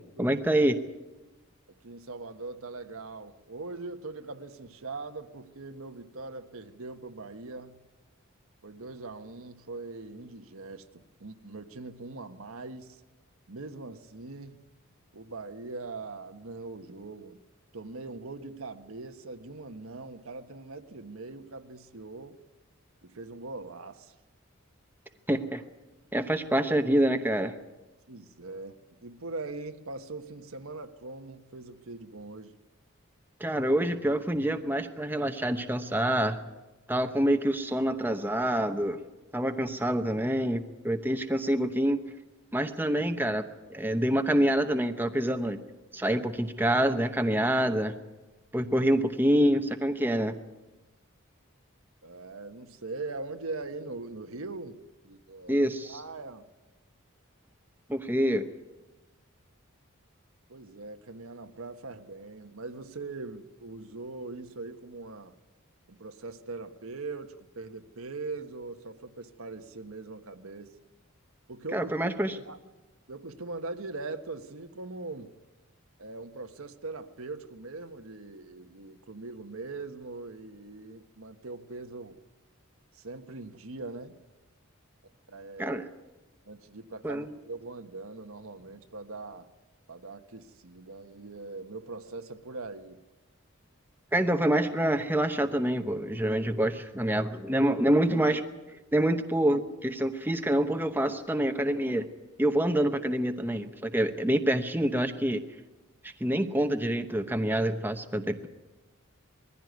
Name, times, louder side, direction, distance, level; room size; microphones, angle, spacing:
voice 1, 0.2-0.8 25.3-25.6 26.1-27.5 33.4-36.4 36.9-39.0 39.3-42.0 42.5-43.4 43.7-45.6 45.9-47.9 48.5-50.3 55.5-56.0 57.9-58.5 71.7-72.4 85.6-85.8 87.0-87.3 94.1-98.4 98.9-102.1 102.4-105.4 106.0-108.5, right 1 dB, 10° right, 0.9 m, -26 dB
voice 2, 1.8-7.8 8.6-13.0 13.5-14.6 15.1-17.4 17.7-22.4 23.0-24.1 28.1-32.6 52.0-55.5 55.8-56.5 60.5-65.4 65.9-70.8 71.5-72.6 73.1-75.3 76.0-82.2 82.9-84.1 85.3-85.8 86.4-89.5 89.9-93.0, right 3 dB, 85° right, 1.4 m, -41 dB
21.0 x 15.5 x 9.4 m
head